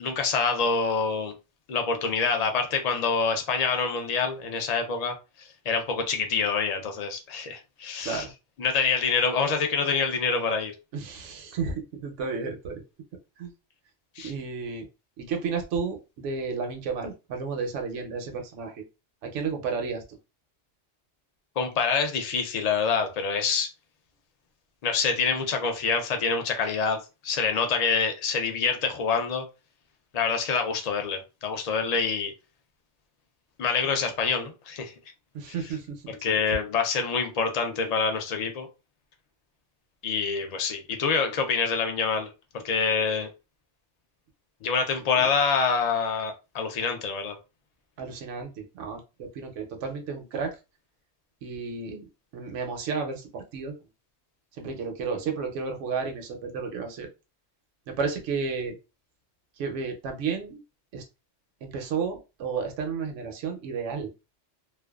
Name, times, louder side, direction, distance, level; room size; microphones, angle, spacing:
voice 1, 0.0-1.4 1.7-5.1 5.7-8.2 8.6-10.7 14.2-14.3 21.6-23.7 24.8-29.4 30.1-32.3 33.6-34.9 36.1-38.7 40.0-42.3 42.5-43.3 44.6-47.4, left 5 dB, 75° left, 0.3 m, -26 dB
voice 2, 8.0-8.3 10.9-12.8 13.4-13.5 14.2-14.9 15.2-18.8 19.2-20.2 35.3-36.3 45.2-45.3 48.0-50.6 51.4-52.0 52.3-53.7 54.6-57.1 57.9-58.8 59.6-60.6 60.9-61.0 61.6-64.1, right 5 dB, 85° right, 0.9 m, -32 dB
2.5 x 2.2 x 2.3 m
omnidirectional pair, 1.2 m